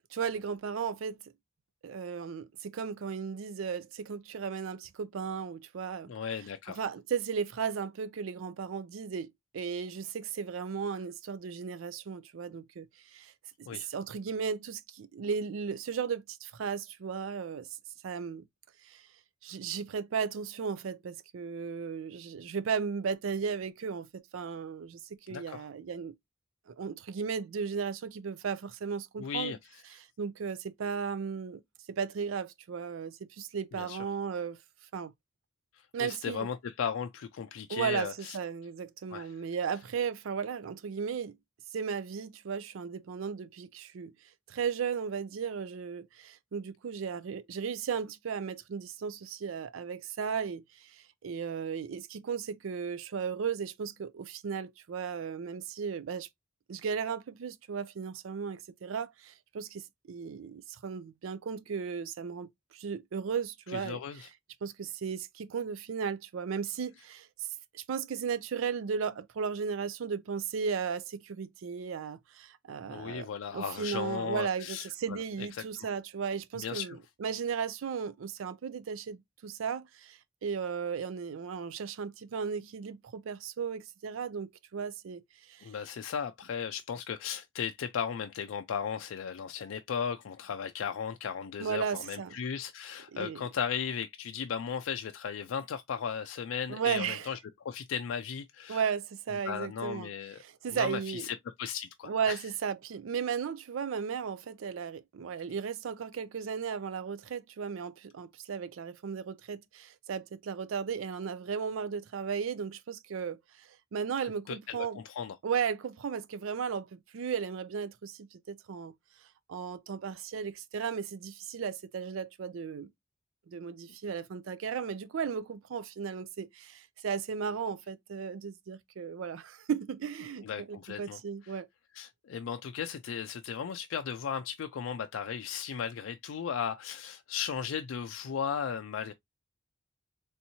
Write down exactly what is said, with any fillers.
Tu vois, les grands-parents, en fait, hem, c'est comme quand ils me disent, heu: «C'est quand que tu ramènes un petit copain?» ou tu vois? Ouais, d'accord. Enfin, tu sais, c'est les phrases un peu que les grands-parents disent et et je sais que c'est vraiment une histoire de génération, tu vois? Donc heu, c Oui. c entre guillemets, tout ce qui les le ce genre de petites phrases, tu vois? Heu, ç ça me j'y j'y prête pas attention, en fait, parce que j je vais pas me batailler avec eux, en fait. Enfin, je sais qu'il y D'accord. a il y a une entre guillemets «deux générations qui peuvent pas forcément se comprendre». Oui, Donc heu, c'est pas, mmh, c'est pas très grave, tu vois? Heu, c'est plus les bien sûr. parents, heu, enfin, Oui, même c'était si vraiment tes parents le plus compliqué, voilà, heu, c'est ça, ouais. exactement. Mais après, enfin voilà, entre guillemets, «c'est ma vie», tu vois? Je suis indépendante depuis que je suis très jeune, on va dire. Je donc du coup, j'ai arrê j'ai réussi un petit peu à mettre une distance aussi, heu, avec ça et et heu et ce qui compte, c'est que je sois heureuse et je pense qu'au final, tu vois, heu, même si, heu, bah, je je galère un peu plus, tu vois, financièrement et cetera. Je pense qu'ils s ils se rendent bien compte que ça me rend plus heureuse, tu Plus vois? Et heureuse? je pense que c'est ce qui compte au final, tu vois? Même si c je pense que c'est naturel de leur pour leur génération de penser à sécurité, à Oui, à voilà, aux finan argent, heu, voilà, exact voilà, C D I, tout exactement. ça, tu vois? Et je pense Bien que, sûr. mmh, ma génération, on on s'est un peu détaché de tout ça et heu et on est ouais, on cherche un petit peu un équilibre pro perso et cetera donc tu vois, c'est Bah, c'est ça. Après, je pense que tes tes parents, même tes grands-parents, c'est la l'ancienne époque, on travaille quarante quarante-deux heures, voilà, voire c'est même ça plus. Heu, et quand tu arrives et que tu dis: «Bah, moi, en fait, je vais travailler vingt heures par, heu, semaine et ouais, en même temps, je vais profiter de ma vie». ouais, c'est ça, Bah, non, exactement. mais C'est ça non, ma fille, c'est et pas possible, quoi. ouais, c'est ça. Puis mais maintenant, tu vois, ma mère, en fait, elle a ré bon, elle il reste encore quelques années avant la retraite, tu vois? Mais en plus en plus, là, avec la réforme des retraites, ça va peut-être la retarder et elle en a vraiment marre de travailler donc je pense que maintenant, elle Elle me peut elle va comprend. comprendre. Ouais, elle comprend parce que vraiment, elle en peut plus. Elle aimerait bien être aussi peut-être en en temps partiel et cetera mais c'est difficile à cet âge-là, tu vois, de de modifier à la fin de ta carrière mais du coup, elle me comprend au final donc c'est c'est assez marrant, en fait, heu, de se dire que voilà, Bah, elle complètement. compatit. Ouais. Et ben, en tout cas, c'était c'était vraiment super de voir un petit peu comment, bah, tu as réussi malgré tout à changer de voie, heu, mal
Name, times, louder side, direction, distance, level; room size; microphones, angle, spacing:
voice 1, 0.1-1.2 1.8-6.1 6.7-13.3 13.6-17.7 18.0-18.5 18.8-19.0 19.4-25.0 25.3-26.1 26.7-29.6 30.0-31.6 31.9-34.6 34.9-35.1 35.9-36.5 37.7-41.4 41.7-44.1 44.5-56.3 56.7-64.0 64.6-67.5 67.7-85.2 85.5-85.7 91.6-92.4 93.1-93.4 96.7-97.3 98.7-100.1 100.4-101.3 102.0-115.0 115.4-118.9 119.5-122.9 123.5-131.7, right 6 dB, 85° right, 0.4 m, -35 dB
voice 2, 6.1-6.8 13.7-13.9 25.3-25.6 29.2-29.6 33.7-34.0 36.0-38.4 39.1-39.3 63.7-64.3 72.9-75.9 76.5-77.0 85.6-98.8 99.4-100.4 100.7-102.4 114.5-115.4 130.4-131.2 131.9-139.1, left 7 dB, 90° left, 0.4 m, -36 dB
3.4 x 2.7 x 2.7 m
head